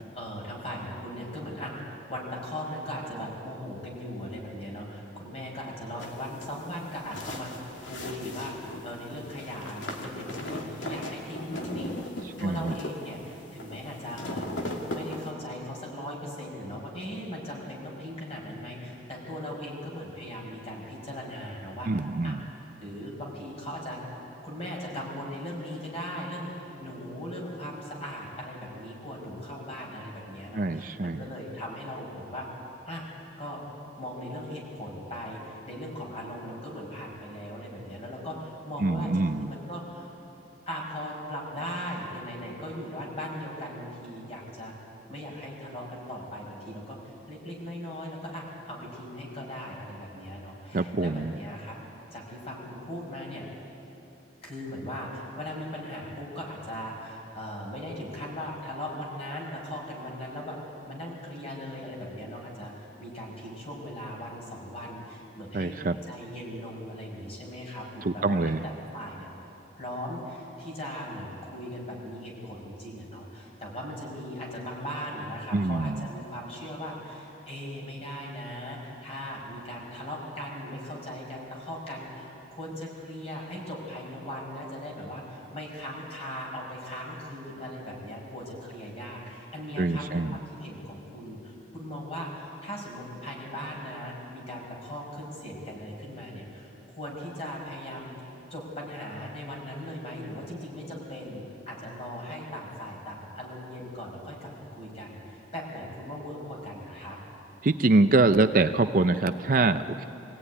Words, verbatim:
เอ่อ ทางฝ่ายของคุณเนี่ยก็เหมือน อะ วันตะคลอดเนี่ยก็อาจจะแบบโมโหกันอยู่ อะไรแบบเนี้ยเนาะ คุณแม่ก็อาจจะรออีกวัน สอง วัน ก็อาจจะมาคุยว่า เออ ในเรื่องขยะ อยากให้ทิ้งนู่นนี่ ตัวเราเองเนี่ย ถึงแม้อาจจะ ไม่ได้เข้าใจเขาสัก ร้อยเปอร์เซ็นต์ อะเนาะว่า เอ๊ะ มันจำเป็นต้องทิ้งขนาดนั้นไหม แต่ตัวเราเองก็เหมือนพยายามมีการพิจารณาเนาะว่า อือะ ม หรือบางทีเขาอาจจะ คุณแม่อาจจะกังวลในเรื่องนี้ก็ได้ เรื่องหนู เรื่องความสะอาด อะไรแบบนี้ กลัวหนูเข้าบ้าน อะไรแบบเนี้ยใเนาะ ช่ มันก็ๆ เลยทำให้เราเหมือนว่า อะ ก็มองในเรื่องเหตุผลไป ในเรื่องของอารมณ์มันก็เหมือนผ่านไปแล้ว อะไรแบบเนี้ย แล้วเราก็มออืงว่า ทีม ๆ มันก็ อะ พอปรับได้ ไหน ๆ ก็อยู่บ้าน บ้านเดียวกัน บางทีอยากจะ ไม่อยากให้ทะเลาะกันต่อไป บางทีเราก็เล็ก ๆ น้อย ๆ เราก็ อะ เอาไปทิ้งให้ก็ได้ อะไรแบบเนี้ยเนาะ ครับผแล้วแบบเนี้ม ยครับ จากที่ฟังคุณพูดมาเนี่ย คือเหมือนว่าเวลามีปัญหาปุ๊บก็อาจจะ เอ่อ ไม่ได้ถึงขั้นว่าทะเลาะวันนั้น ตะคาะกันวันนั้น แล้วแบบมานั่งเคลียร์เลย อะไรแบบเนี้ยเนาะ อาจจะมีการทิ้งช่วงเวลา วัน สอง วัน เหมือนใชใ่ห้ครับ ใจเย็นลง อะไรอย่างงี้ใช่ไหมครับ? เหมืถอนูกต้องเลแบบให้แต่ย ละฝ่ายเนี่ยพร้อมที่จะเหมือนคุยกันแบบมีเหตุผลจริง ๆ อะเนาะ แต่ว่ามันจะมี อาจจะบางบ้านอะนะครัอืบ เขาอาจจะม มีความเชื่อว่า เอ๊ ไม่ได้นะ ถ้ามีการทะเลาะกัน ไม่เข้าใจกัน ตะคาะกัน ควรจะเคลียร์ให้จบภายในวันนะ จะได้แบบว่าไม่ค้างคา เอาไปค้างคืน อะไรแบบเนี้ย กลัวจะเคลียร์ยาก อันเนี้ใยครับ ใชใน่ ความคิดเห็นของคุณ คุณมองว่า ถ้าสมมุติภายในบ้านนะ มีการตะคาะขึ้นเสียงกันอะไรขึ้นมาเนี่ย ควรที่จะพยายามจบปัญหาในวันนั้นเลยไหม? หรือว่าจริง ๆ ไม่จำเป็น อาจจะรอให้ต่างฝ่ายต่างอารมณ์เย็นก่อน แล้วค่อยกลับมาคุยกัน แบบไหนคุณว่าเวิร์กกว่ากันอะครับ? ที่จริงก็แล้วแต่ครอบครัวนะครับ ถ้า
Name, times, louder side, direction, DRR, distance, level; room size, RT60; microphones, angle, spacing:
voice 1, 0.0-11.9 12.4-22.4 22.8-24.0 24.4-32.5 32.9-33.0 33.4-33.6 34.0-40.1 40.7-44.7 45.1-51.8 52.1-53.5 54.4-62.7 63.0-69.3 69.7-107.2, equal, 35° left, -2 dB, 5.8 m, -39 dB
sound 1, 6.0-15.3, left 1 dB, 80° left, 2.6 m, -38 dB
voice 2, 12.4-12.7 21.9-22.4 30.5-31.2 38.8-39.5 50.7-51.3 65.5-66.0 68.0-68.6 75.5-76.1 89.8-90.4 107.6-110.1, right 2 dB, 45° right, 9 dB, 0.6 m, -24 dB
25.0 x 16.5 x 9.7 m, 2.9 s
head